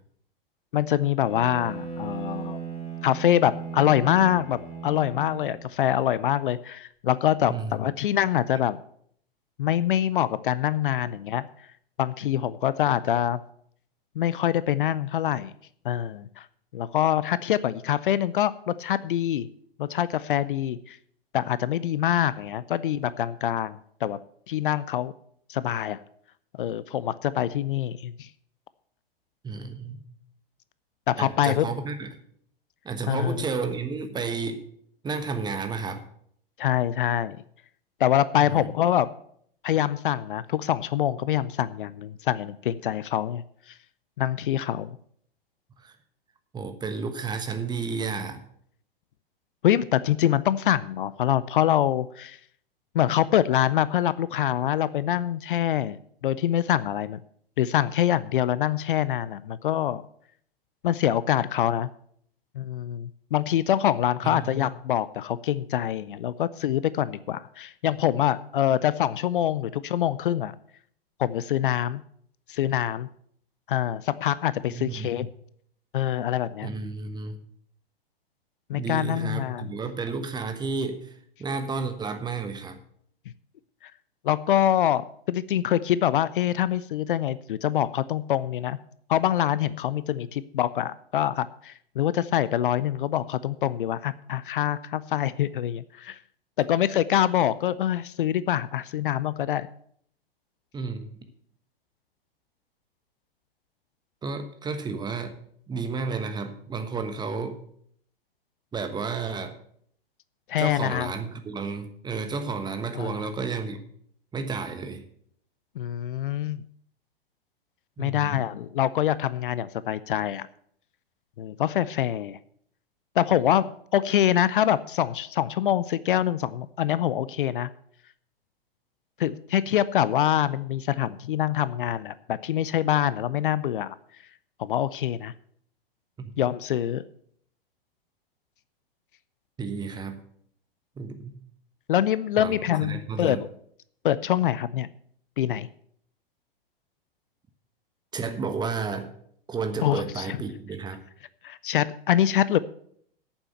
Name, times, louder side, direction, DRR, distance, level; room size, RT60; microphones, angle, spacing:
voice 1, 0.7-2.6 3.0-8.8 9.6-11.5 12.0-13.4 14.2-15.5 15.8-16.5 16.7-19.5 19.8-21.0 21.3-24.2 24.5-25.1 25.5-26.0 26.6-28.3 31.1-31.7 33.1-33.4 36.6-37.4 38.0-39.1 39.6-43.7 44.2-45.0 49.6-52.4 52.9-56.0 56.2-57.2 57.6-60.0 60.8-61.9 62.5-70.5 71.2-72.0 72.5-73.1 73.7-75.3 75.9-76.7 78.7-79.7 83.8-83.9 84.2-88.8 89.1-96.2 96.6-99.7 110.5-111.1 112.9-113.2 115.8-116.6 118.0-120.5 121.4-122.4 123.2-127.7 129.2-134.0 134.6-135.3 136.4-137.0 141.9-143.5 144.0-144.9 145.4-145.7 149.8-150.4 151.4-152.6, left 11 dB, 60° left, 17 dB, 0.5 m, -25 dB
Bowed string instrument, 1.3-5.7, right 5 dB, 15° left, 3.1 m, -37 dB
voice 2, 29.4-30.0 31.2-32.1 32.8-34.6 35.0-36.0 38.4-38.7 45.8-45.9 46.5-48.4 64.2-64.5 74.7-75.3 76.6-77.4 78.7-82.8 100.7-101.1 104.2-105.4 105.7-107.6 108.7-109.5 110.6-113.8 114.3-115.1 118.0-118.5 136.2-136.3 139.6-140.2 141.0-141.4 142.4-143.4 148.1-149.1 149.5-151.0, right 4 dB, 15° right, 7 dB, 1.2 m, -32 dB
8.9 x 7.2 x 7.8 m, 0.65 s
figure-of-eight pair, 105°, 30 cm